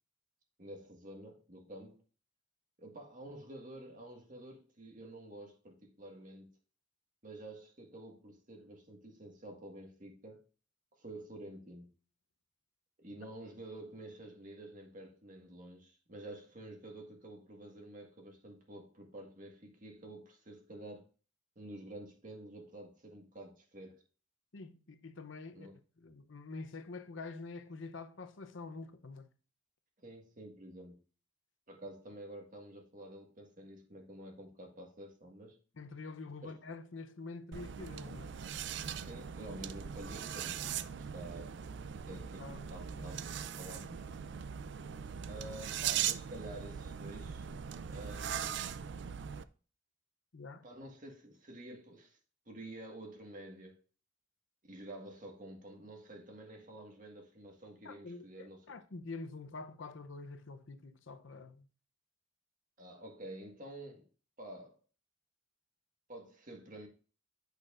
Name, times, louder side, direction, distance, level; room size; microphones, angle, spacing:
voice 1, 0.6-2.0 2.8-6.6 7.2-10.4 10.9-11.9 13.0-21.1 21.5-24.0 25.5-25.8 30.0-31.0 31.7-35.6 36.4-36.6 38.9-40.8 41.1-41.6 42.1-43.3 43.6-44.0 45.2-47.5 47.9-48.6 50.6-52.2 52.5-53.8 54.7-58.6 62.8-64.1 64.4-64.8 66.1-66.9, right 1 dB, 40° right, 1.6 m, -49 dB
voice 2, 24.5-25.7 26.0-29.3 35.8-38.3 42.1-42.6 43.0-43.1 50.3-50.7 57.8-61.7, left 3 dB, 70° left, 0.7 m, -46 dB
sound 1, 37.5-49.4, right 8 dB, 60° right, 0.4 m, -40 dB
8.1 x 6.7 x 2.5 m
head